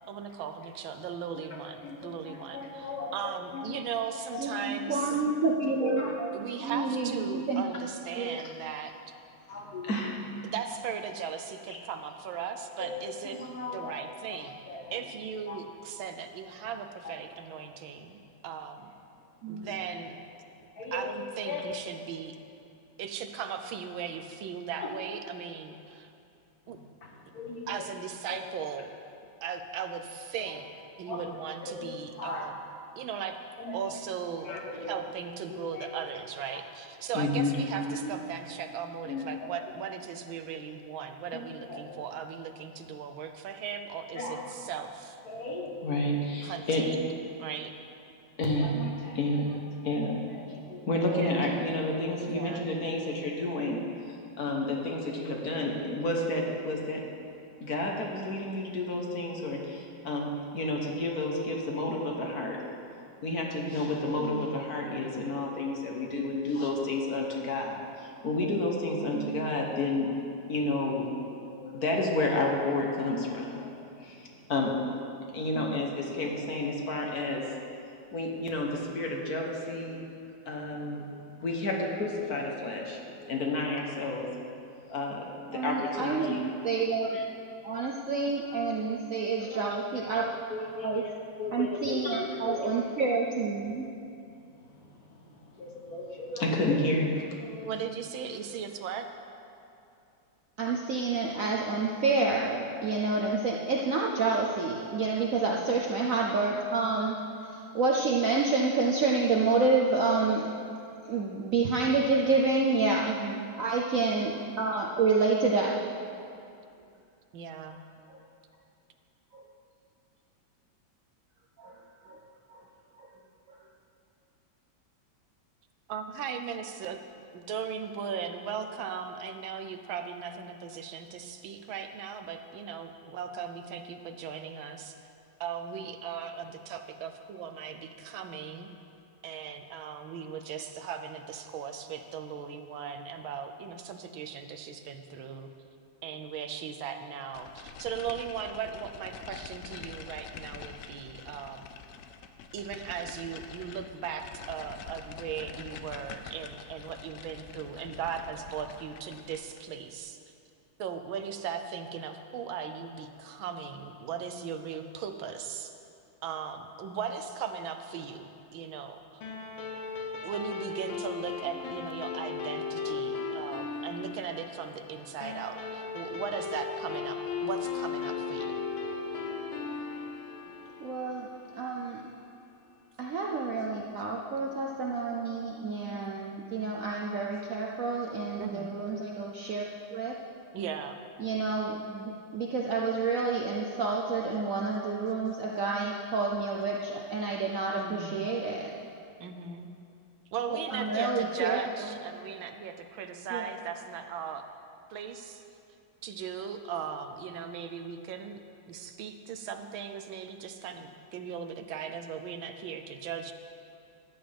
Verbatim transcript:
I'm gonna call Rickshaw the lowly one, the lowly one. Um, you know, sometimes we have to understand that that spirit of jealousy could come up for us, but is it the right thing? If you said that you have a prophetic anointing, um, then I don't think you should be, it should come up for you where you feel that way. I mean, as a disciple, I, I would think you would want to be, um, you know, like also helping to grow the others, right? So I guess we have to sometimes check our motive, like what what it is we really want. What are we looking for? Are we looking to do a work for him, or is it self Right. contained, And right? and and and when looking at our- you know the things you mentioned, the things that you're doing, um, the things that you have done, was that was that God that was leading you to do those things, or um, you know to give those gifts, the motive of the heart? We have to know what the motive of the heart is in all things that we do, and do those things unto God. When we do those things unto God, then you know that is where our reward comes from. Um, you know, as, as Kate was saying, as far as we, you know, the spirit of jealousy, um, we have to crucify the flesh and deny ourselves uh, the Um, I opportunity. would say, honestly, when you say it's jealousy, I, I, I'm seeing it as unfair to me. I couldn't hear. What did you see? You see it's what? I'm seeing it as unfair. You know what I'm saying? It's not jealousy, you know, because I searched my heart, but um, what she mentioned concerning the motive um, behind the gift giving, yeah, I can uh, relate to that. Yeah. Um, hi, Minister Doreen Wood. Welcome. I know you're probably not in a position to speak right now, but you know, welcome. We thank you for joining us. Uh, we are on the topic of who am I becoming, and um, we were just having a discourse with the lowly one about you know some situation that she's been through and where she's at now. So the lowly one, what, what my question to you right now would be. Um, even as you you look back uh, at where you were and, and what you've been through and God has brought you to this place, so when you start thinking of who are you becoming, what is your real purpose, um, what is coming up for you, you know when you begin to look at you know your identity, um, and looking at it from the inside out, wh- what is that coming up, what's coming up for you? Well, um, I have a really powerful testimony, and you know, I'm very careful in the Hmm. rooms I go share it with. Yeah. You know, because I was really insulted in one of the rooms. A guy called me a witch, and I did not Mm-hmm. appreciate it. Mm-hmm. Well, So we're not I'm here to really judge careful. and we're not here to criticize. Yeah. That's not our place to do. Um, you know, maybe we can speak to some things, maybe just kind of give you a little bit of guidance, but we're not here to judge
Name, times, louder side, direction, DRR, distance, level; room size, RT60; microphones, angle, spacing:
voice 1, 0.1-5.1 6.3-9.1 10.4-13.4 13.7-14.6 14.9-18.9 19.5-20.1 20.6-22.4 23.0-26.1 26.7-26.8 27.7-28.9 29.4-30.7 31.0-32.6 33.0-33.4 33.7-45.2 46.4-47.0 47.4-47.7 51.1-51.3 52.2-52.6 97.7-99.1 105.5-105.7 113.0-113.5 117.3-117.8 125.9-127.0 127.3-135.0 135.4-138.7 139.2-145.5 146.0-151.7 152.5-160.2 160.8-165.7 166.2-169.2 170.2-178.6 188.4-188.7 190.5-191.0 197.8-198.3 199.2-199.7 200.3-204.5 204.9-205.4 206.0-208.4 208.7-213.3, right 7 dB, 85° right, 8 dB, 1.5 m, -38 dB
voice 2, 1.8-3.6 4.3-4.5 6.0-6.1 7.6-7.7 9.5-10.5 12.8-12.9 13.3-13.9 14.3-14.4 14.7-15.0 15.5-15.6 17.0-17.1 19.6-19.7 20.8-21.1 21.4-21.6 24.8-24.9 26.7-27.8 28.3-28.4 31.1-31.2 31.6-31.9 32.2-32.4 33.6-33.8 34.4-34.9 35.5-35.9 37.1-37.6 37.9-38.1 39.0-39.2 41.3-41.4 41.7-41.8 44.1-44.4 45.2-47.2 48.4-53.8 54.1-57.0 57.6-62.6 63.2-70.1 70.5-75.0 75.3-77.5 78.1-80.0 80.5-81.1 81.4-84.3 84.9-86.8 87.1-87.2 88.5-88.6 89.4-89.7 90.0-91.1 91.4-92.7 94.7-94.8 95.2-97.7, left 2 dB, 55° left, 0 dB, 1.5 m, -32 dB
voice 3, 4.4-7.6 8.1-8.4 19.4-19.7 64.2-64.5 68.5-68.6 69.1-69.5 75.5-75.8 85.5-87.1 87.6-90.3 90.8-91.0 91.5-93.9 100.6-110.5 111.0-113.1 113.6-115.8 119.3-119.4 121.6-122.2 122.5-122.6 123.0-123.1 180.8-181.3 181.5-182.0 183.0-190.1 191.2-198.7 200.5-201.6 203.3-203.4, right 4 dB, 65° right, -1 dB, 0.8 m, -29 dB
sound 1, 147.3-159.7, left 6 dB, 70° left, 1.1 m, -46 dB
sound 2, 169.2-182.0, left 5 dB, 85° left, 1.7 m, -37 dB
13.5 x 9.6 x 3.4 m, 2.6 s
omnidirectional pair, 2.1 m